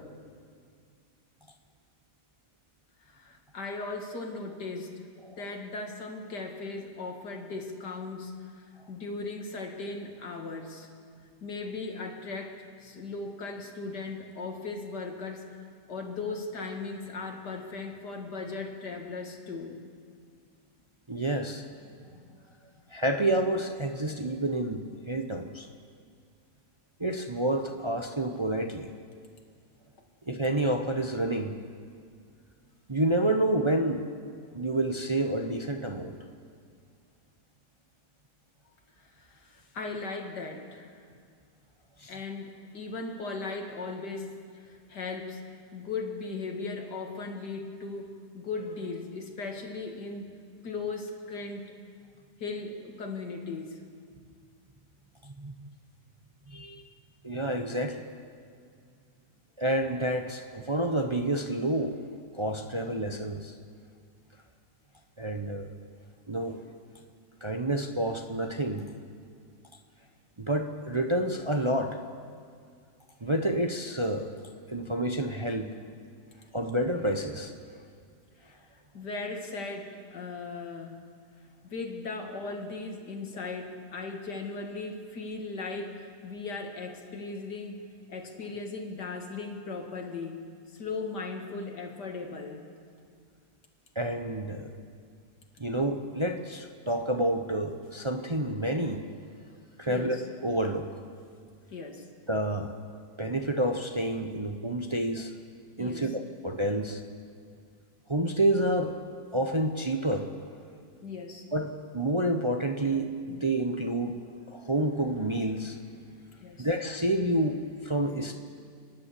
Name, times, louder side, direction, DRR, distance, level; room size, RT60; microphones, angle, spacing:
voice 1, 3.1-5.1 5.4-10.9 11.4-15.5 15.9-19.8 21.8-22.2 39.1-41.0 42.1-45.4 45.7-50.3 50.6-51.7 52.4-53.8 78.5-78.7 78.9-81.0 81.6-87.8 88.1-92.7 99.9-100.2 101.7-102.0 105.8-106.1 111.0-111.5 116.4-116.7, left 3 dB, 90° left, 3 dB, 2.7 m, -38 dB
voice 2, 21.1-21.7 22.9-25.7 27.0-28.9 30.3-31.5 32.9-34.1 34.5-36.1 42.0-42.1 55.2-55.5 56.5-56.8 57.2-58.0 59.6-62.0 62.3-63.5 65.2-65.7 66.3-66.6 67.4-68.8 70.4-72.0 73.2-74.3 74.7-75.7 76.5-77.5 93.9-94.7 95.6-99.0 99.8-100.9 102.3-102.7 103.2-105.3 105.8-107.0 108.1-109.0 109.3-110.3 111.5-114.2 114.5-115.8 116.6-118.3, right 1 dB, 25° right, 5 dB, 0.8 m, -29 dB
30.0 x 11.0 x 8.4 m, 2.2 s
omnidirectional pair, 1.7 m